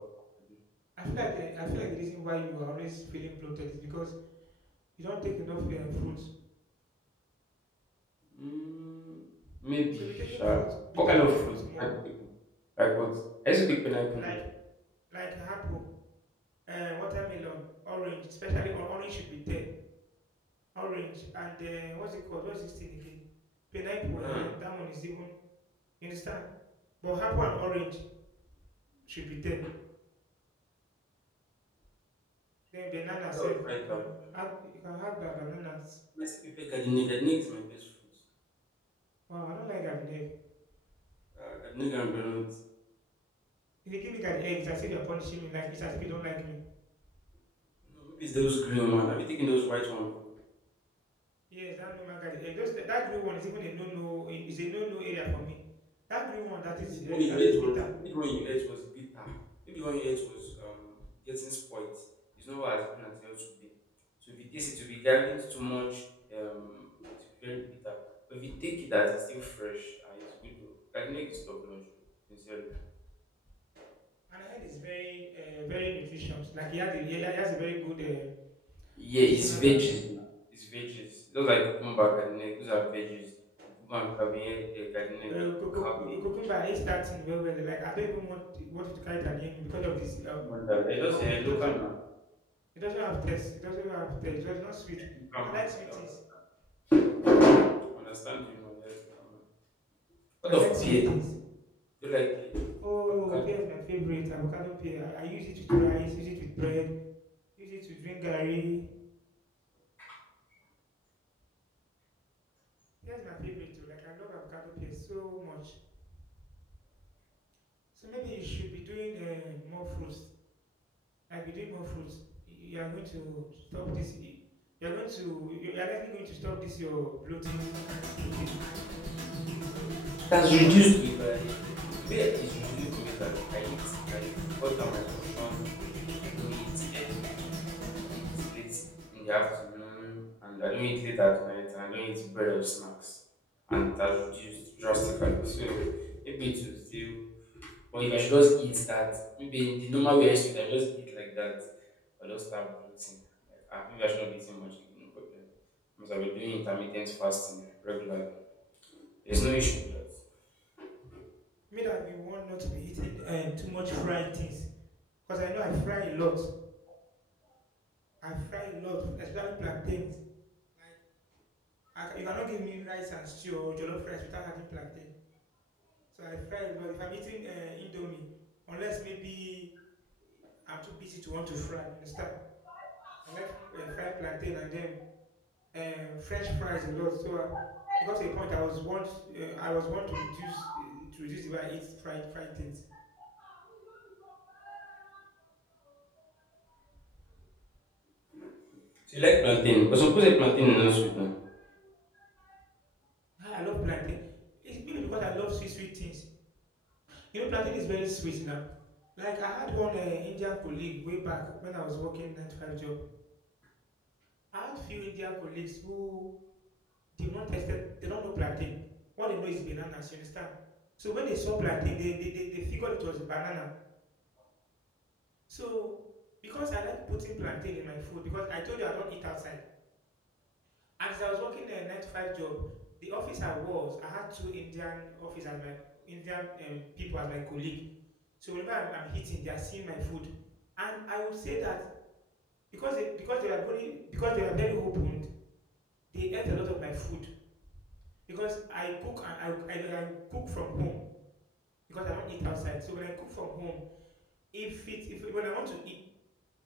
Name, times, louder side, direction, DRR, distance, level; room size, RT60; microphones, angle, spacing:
voice 1, 1.0-4.1 5.0-6.3 10.0-11.9 14.1-14.4 15.1-15.8 16.7-19.6 20.7-23.2 23.7-25.3 26.0-26.4 27.0-28.0 29.1-29.6 32.7-36.0 39.3-40.2 43.9-46.5 51.5-55.6 56.1-57.9 67.0-67.2 70.2-70.4 73.7-73.9 74.3-78.3 79.3-79.9 83.6-83.7 85.3-90.4 91.1-91.7 92.8-95.1 95.4-96.2 99.1-99.2 100.4-101.4 102.8-106.9 107.6-108.8 113.0-115.7 118.0-120.2 121.3-122.2 122.5-124.3 124.8-127.9 128.1-128.5 161.7-164.6 165.3-166.5 168.2-170.1 170.8-170.9 171.9-175.1 176.2-178.2 178.7-179.7 180.7-182.3 183.2-184.9 185.7-187.5 188.0-192.7 203.4-204.2 204.6-206.2 207.1-208.6 209.2-212.9 214.5-216.3 217.2-218.7 219.2-220.5 221.0-223.7 225.5-225.9 226.4-229.6 231.0-232.5 233.0-235.7 236.0-237.7 238.4-240.3 240.8-241.8 242.7-245.2 246.1-247.2 248.3-251.0 251.9-253.8 254.5-255.9, equal, 50° right, -3 dB, 0.8 m, -36 dB
voice 2, 8.4-9.2 9.6-10.6 11.0-11.9 12.8-13.1 13.4-14.3 24.2-24.4 33.3-34.0 36.2-37.8 41.4-42.4 48.1-50.1 57.1-57.8 58.1-58.8 59.1-59.2 59.7-60.8 61.3-61.8 62.5-63.3 64.5-66.0 66.3-66.8 67.4-67.6 67.8-67.9 68.3-70.2 70.9-71.4 71.6-71.8 72.5-72.6 79.0-80.0 80.5-81.1 81.3-83.2 83.8-85.3 85.8-85.9 90.4-91.9 95.3-95.6 96.9-98.9 100.4-101.0 102.0-102.3 102.5-102.7 103.3-103.4 105.7-105.9 110.0-110.2 130.3-131.6 131.8-133.7 134.1-134.2 134.6-135.6 136.3-136.7 136.9-137.4 138.0-138.2 138.5-138.8 139.1-143.2 143.7-147.3 147.9-151.5 152.2-152.7 153.7-154.7 156.0-158.2 159.3-160.0 161.1-161.2 182.7-183.4 183.9-184.0 187.5-187.6 187.9-188.1 190.1-190.8 193.4-194.0 194.2-195.0 198.4-198.5 199.1-201.3, equal, 10° left, -5 dB, 0.6 m, -29 dB
sound 1, 127.4-139.6 139.9-140.2, right 1 dB, 70° right, 1.1 m, -38 dB
3.8 x 2.4 x 2.5 m, 0.88 s
head